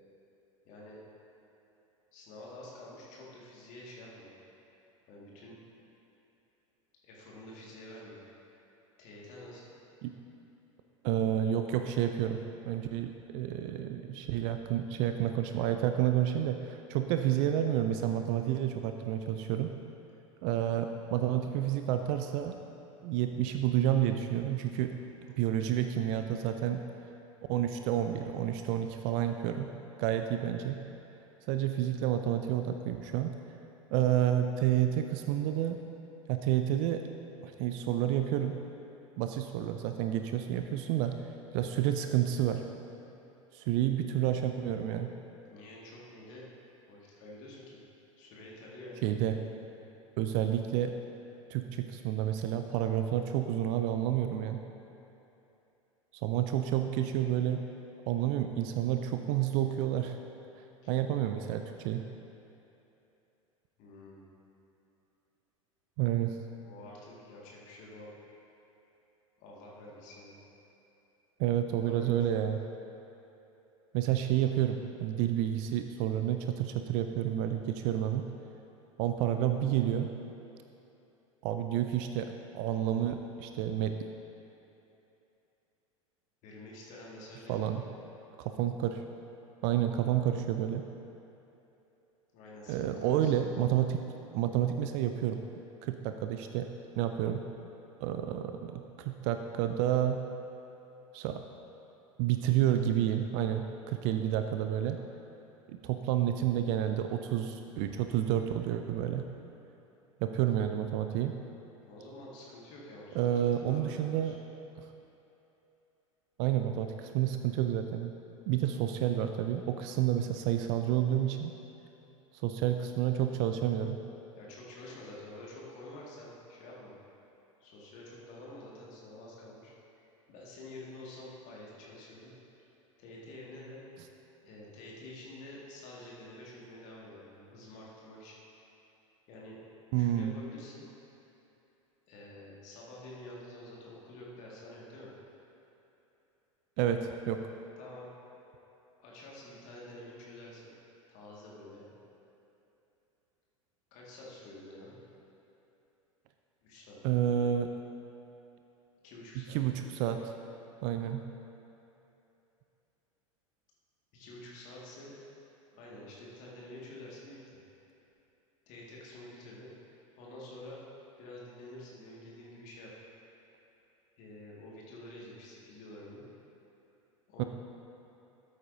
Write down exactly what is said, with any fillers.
Yani sınava da az kalmış. Çok da fiziğe şey yapmıyor. Yani bütün eforunu da fiziğe vermiyor. T Y T nasıl? Ee, yok yok şey yapıyorum. Önce bir e, şeyle hakkın, şey hakkında konuşayım. A Y T hakkında konuşayım da. Çok da fiziğe vermiyorum. Mesela matematiği de çok arttırmaya çalışıyorum. Ee, matematik ve fizik artarsa yetmişi bulacağım diye düşünüyorum. Çünkü biyoloji ve kimyada zaten on üçte on bir, on üçte on iki falan yapıyorum. Gayet iyi bence. Sadece fizikle matematiğe odaklıyım şu an. Ee, T Y T kısmında da ya T Y T'de hani soruları yapıyorum. Basit soruları zaten geçiyorsun yapıyorsun da biraz süre sıkıntısı var. Süreyi bir türlü aşamıyorum yani. Niye en çok neyde vakit kaybediyorsun ki? Süre yeterli gayet. Şeyde özellikle Türkçe kısmında mesela paragraflar çok uzun abi anlamıyorum ya. Zaman çok çabuk geçiyor böyle. Anlamıyorum. İnsanlar çok mu hızlı okuyorlar? Ben yapamıyorum mesela Türkçeyi. Hmm. Aynen. O artık yapacak bir şey yok. O Allah vergisi yani. Evet o biraz öyle ya. Mesela şeyi yapıyorum. Hani dil bilgisi sorularını çatır çatır yapıyorum böyle. Geçiyorum hemen. On paragraf bir geliyor. Abi diyor ki işte anlamı işte met Verilmek istenen mesaj ne? falan. Kafam karışıyor. Aynen kafam karışıyor böyle. Aynen Ee, sınavda o öyle. Matematik matematik mesela yapıyorum. kırk dakikada işte ne yapıyorum? Ee, kırk dakikada sa- bitiriyor gibiyim. Aynen kırk elli dakikada böyle. Toplam netim de genelde otuz üç otuz dört oluyor böyle. Yapıyorum yani matematiği. o zaman sıkıntı yok ya. Ee, otuz dört zaten onun rahat dışında yapıyorsun. aynen matematik kısmında sıkıntı yok zaten. Bir de sosyal var tabii. O kısımda mesela sayısalcı olduğum için sosyal kısmına çok çalışamıyorum. Ya çok çalışma zaten. Orada çok konu var. Sen şey yapma. Sosyale çok dalama zaten sınava az kalmış. Ben senin yerinde olsam A Y T çalışırdım. T Y T yerine de e, T Y T içinde sadece ezbere çözmeye devam ederdim. Hızımı arttırmak için. Yani şunu Hmm, yapabilirsin. E, sabahleyin uyandığın zaman zaten okul yok, dershane yok değil mi? evet yok. Tamam. Açarsın bir tane denemeyi çözersin. Taze böyle. Kaç saat sürüyordu deneme? Üç saat mi? Ee, iki buçuk saat. iki buçuk saat. Aynen. iki buçuk saatse aynen işte bir tane denemeyi çözersin bitti. T Y T kısmını bitirdin. Ondan sonra biraz dinlenirsin. Demin dediğim gibi şey yap. Ee, o videoları izle, fizik videolarını. O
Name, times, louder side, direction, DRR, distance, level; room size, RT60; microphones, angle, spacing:
voice 1, 0.7-1.0 2.1-4.3 5.1-5.6 7.0-8.2 9.0-9.7 45.5-46.5 46.9-47.8 48.2-49.0 63.8-64.3 66.6-68.1 69.4-70.4 71.8-72.3 74.3-74.5 86.4-87.8 92.3-93.3 111.9-114.3 124.4-126.9 127.6-130.0 130.3-132.3 133.0-133.8 134.4-138.4 139.3-139.6 140.0-140.8 142.1-145.1 147.8-148.1 149.0-150.7 151.1-151.9 153.9-155.0 156.6-157.0 159.0-159.6 164.1-165.1 165.7-167.6 168.7-169.7 170.2-170.8 171.2-172.9 174.2-176.3 177.3-177.5, left 1 dB, 45° left, -4 dB, 1.9 m, -48 dB
voice 2, 11.0-12.4 12.7-19.7 20.4-22.6 23.0-24.9 25.4-26.8 27.5-29.7 30.0-30.8 31.5-33.3 33.9-35.8 36.3-37.0 37.4-38.6 39.2-41.1 41.5-42.6 43.5-45.1 49.0-49.3 50.2-50.9 51.5-54.6 56.2-57.6 58.1-60.2 60.9-62.0 66.0-66.4 71.4-72.6 73.9-78.2 79.0-80.1 81.4-84.0 87.5-87.8 88.4-89.0 89.6-90.8 92.7-94.0 94.3-95.4 95.8-96.7 97.0-97.4 98.0-100.2 101.1-101.4 102.2-105.0 105.7-109.3 110.2-111.3 113.1-114.4 114.8-114.9 116.4-118.1 118.5-121.5 122.4-124.0 139.9-140.3 146.8-147.4 157.0-157.7 159.5-160.3 160.8-161.2 177.4-177.5, right 11 dB, 45° right, 7 dB, 0.4 m, -30 dB
13.0 x 8.4 x 2.7 m, 2.9 s
figure-of-eight pair, 85°, 17 cm